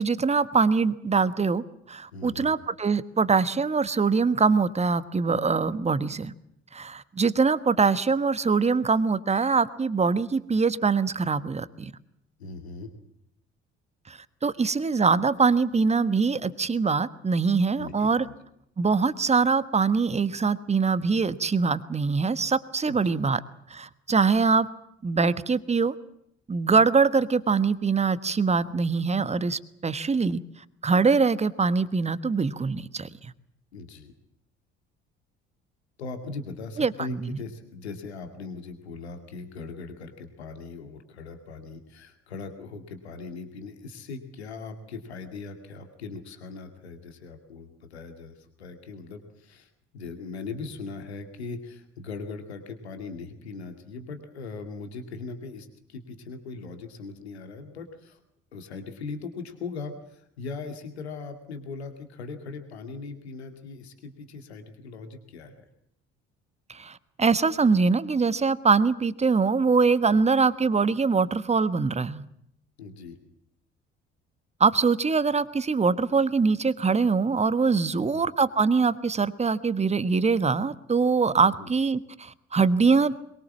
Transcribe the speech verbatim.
जितना आप पानी डालते हो, हुँ, हुँ। उतना पोटे पोटेशियम और सोडियम कम होता है आपकी ब अ, बॉडी से। जितना पोटेशियम और सोडियम कम होता है, आपकी बॉडी की पीएच बैलेंस खराब हो जाती है। हुँ, हुँ। तो इसीलिए ज़्यादा पानी पीना भी अच्छी बात नहीं है नहीं और है। बहुत सारा पानी एक साथ पीना भी अच्छी बात नहीं है। सबसे बड़ी बात, चाहे आप बैठ के पियो, गड़-गड़ करके पानी पीना अच्छी बात नहीं है और स्पेशली खड़े रह के पानी पीना तो बिल्कुल नहीं चाहिए। जी। तो आप मुझे बता ये सकते हैं कि पानी है। जैसे जैसे आपने मुझे बोला कि गड़-गड़ करके पानी और खड़ा पानी खड़ा होके पानी नहीं पीने, इससे क्या आपके फ़ायदे या क्या आपके नुकसानात है? जैसे आपको बताया जा सकता है कि मतलब जे मैंने भी सुना है कि गड़-गड़ करके पानी नहीं पीना चाहिए, बट अ, मुझे कहीं न कहीं इसके पीछे ना कोई लॉजिक समझ नहीं आ रहा है, बट साइंटिफिकली तो कुछ होगा, या इसी तरह आपने बोला कि खड़े-खड़े पानी नहीं पीना चाहिए, इसके पीछे साइंटिफिक लॉजिक क्या है? ऐसा समझिए ना कि जैसे आप पानी पीते हो, वो एक अंदर आपके बॉडी के वॉटरफॉल बन रहा है। जी। आप सोचिए अगर आप किसी वॉटरफॉल के नीचे खड़े हो और वो ज़ोर का पानी आपके सर पे आके गिरे गिरेगा, तो जी। आपकी हड्डियाँ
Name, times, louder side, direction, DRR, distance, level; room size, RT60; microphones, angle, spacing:
voice 1, 0.0-1.6 1.9-6.3 6.7-11.9 14.1-18.3 18.8-23.4 23.7-24.7 25.0-25.9 26.5-30.4 30.8-33.3 36.8-37.4 66.7-72.2 74.6-83.2, right 4 dB, 20° right, 16 dB, 1.3 m, -23 dB
voice 2, 2.1-2.5 12.4-12.9 17.8-18.4 22.8-23.1 33.7-34.1 36.0-58.2 58.5-65.5 70.1-70.2 72.8-73.2 77.9-78.2 81.3-81.7, left 4 dB, 75° left, 7 dB, 2.3 m, -40 dB
23.0 x 22.5 x 7.4 m, 0.75 s
figure-of-eight pair, 50°, 32 cm